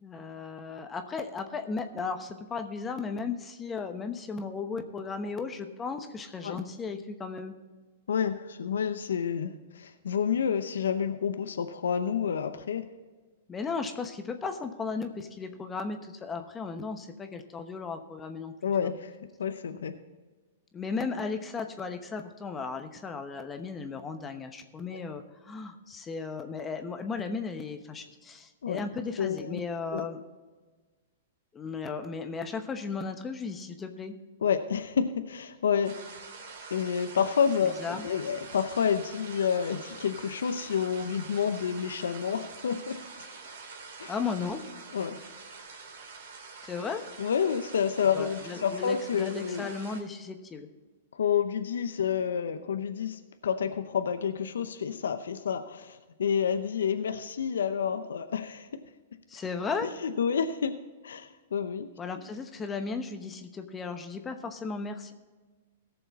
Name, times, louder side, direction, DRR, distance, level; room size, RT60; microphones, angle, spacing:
voice 1, 0.0-7.5 13.5-18.5 18.8-18.9 20.7-30.2 31.5-34.2 37.8-38.1 44.1-44.6 46.6-47.1 48.1-50.7 59.3-59.9 62.0-65.1, left 4 dB, 20° left, 7 dB, 1.0 m, -35 dB
voice 2, 8.1-12.9 18.6-19.1 19.4-19.9 24.9-25.0 28.6-28.8 29.2-29.6 29.9-30.0 34.4-35.9 36.7-43.0 44.0-44.1 44.9-45.2 47.2-49.7 51.1-58.7 60.0-60.8 61.0-61.9, left 7 dB, 80° left, 9 dB, 0.7 m, -29 dB
sound 1, 35.8-50.0, right 4 dB, 70° right, 2.6 m, -46 dB
16.5 x 7.0 x 4.1 m, 1.3 s
hypercardioid pair, 125°, 0 cm